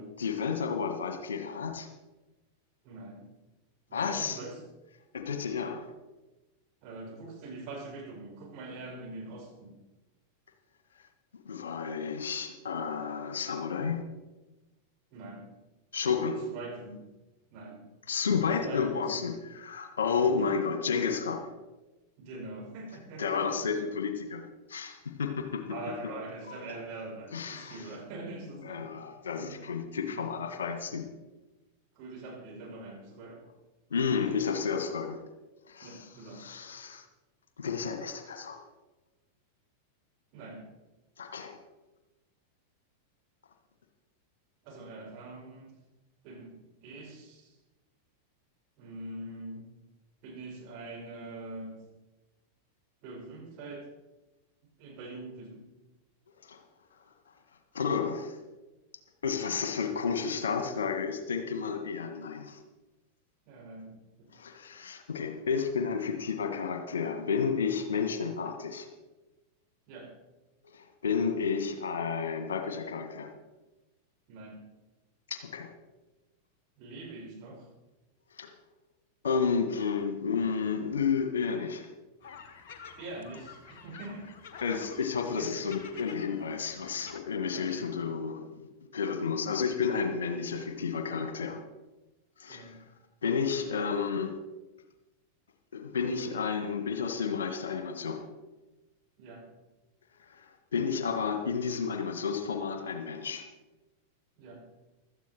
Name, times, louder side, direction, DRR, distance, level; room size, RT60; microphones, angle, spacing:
voice 1, 0.2-1.9 3.9-4.4 5.1-5.9 11.5-14.0 15.9-16.4 18.1-21.5 23.2-25.6 26.5-26.6 27.3-27.8 28.6-31.1 33.9-35.2 35.7-36.1 36.3-37.0 37.6-38.6 41.2-41.6 56.4-56.6 57.7-58.4 59.2-62.6 64.3-68.9 70.7-73.3 75.3-75.7 78.3-78.5 79.2-81.9 84.6-88.5 88.9-91.6 92.4-92.8 93.2-94.4 95.7-98.3 100.3-103.4, left 6 dB, 65° left, 6 dB, 1.7 m, -31 dB
voice 2, 2.8-3.3 3.9-4.6 6.8-9.7 15.1-15.4 16.4-17.0 17.5-17.8 18.5-19.3 20.4-20.5 22.2-23.6 25.6-28.9 29.4-29.7 30.0-30.3 31.9-33.4 35.8-36.5 40.3-40.6 44.6-45.7 46.2-47.5 48.8-49.6 50.2-51.7 53.0-53.9 54.8-55.7 63.5-64.3 69.9-70.1 74.3-74.6 76.8-77.7 83.0-84.3 85.4-85.7 87.5-88.1 92.5-92.8 99.2-99.5 104.4-104.6, right 2 dB, 45° right, -2 dB, 5.9 m, -43 dB
sound 1, 82.2-87.2, left 6 dB, 50° left, 1.5 m, -49 dB
16.5 x 13.0 x 4.5 m, 1.1 s
figure-of-eight pair, 90°, 0 cm